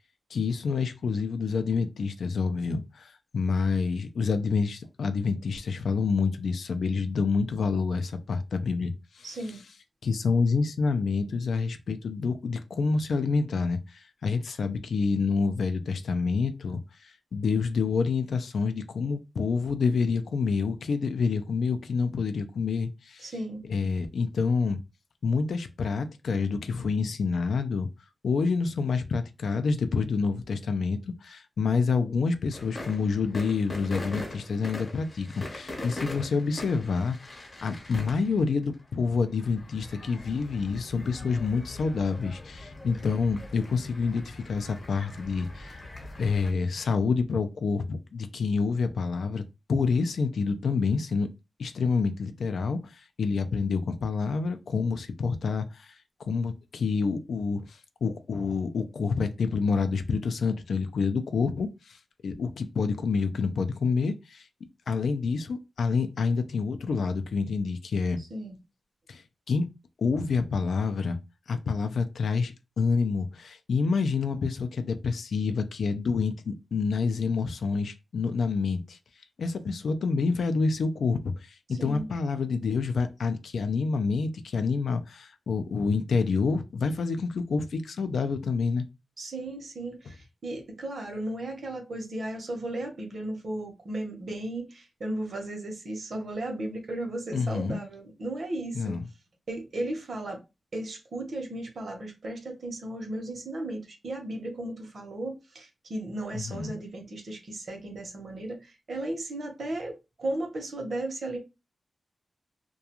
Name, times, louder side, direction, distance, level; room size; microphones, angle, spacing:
voice 1, 0.3-9.4 10.0-13.8 14.2-16.8 17.3-23.3 23.7-24.8 25.2-27.9 28.2-37.2 37.6-45.8 46.2-49.4 49.7-51.3 51.6-52.8 53.2-55.9 56.2-57.6 58.0-62.0 62.2-64.4 64.9-68.2 69.1-69.2 69.5-69.7 70.0-71.2 71.5-79.0 79.4-81.3 81.7-88.9 97.3-97.8 98.7-99.1 106.3-106.8, left 4 dB, 90° left, 0.4 m, -27 dB
voice 2, 9.2-9.6 23.2-23.6 68.2-68.6 81.7-82.1 89.2-99.0 99.5-100.4 100.7-111.4, right 1 dB, 65° right, 0.8 m, -35 dB
sound 1, 32.5-46.5, left 2 dB, 35° left, 0.8 m, -42 dB
2.4 x 2.2 x 2.8 m
wide cardioid pair, 115°, 0 cm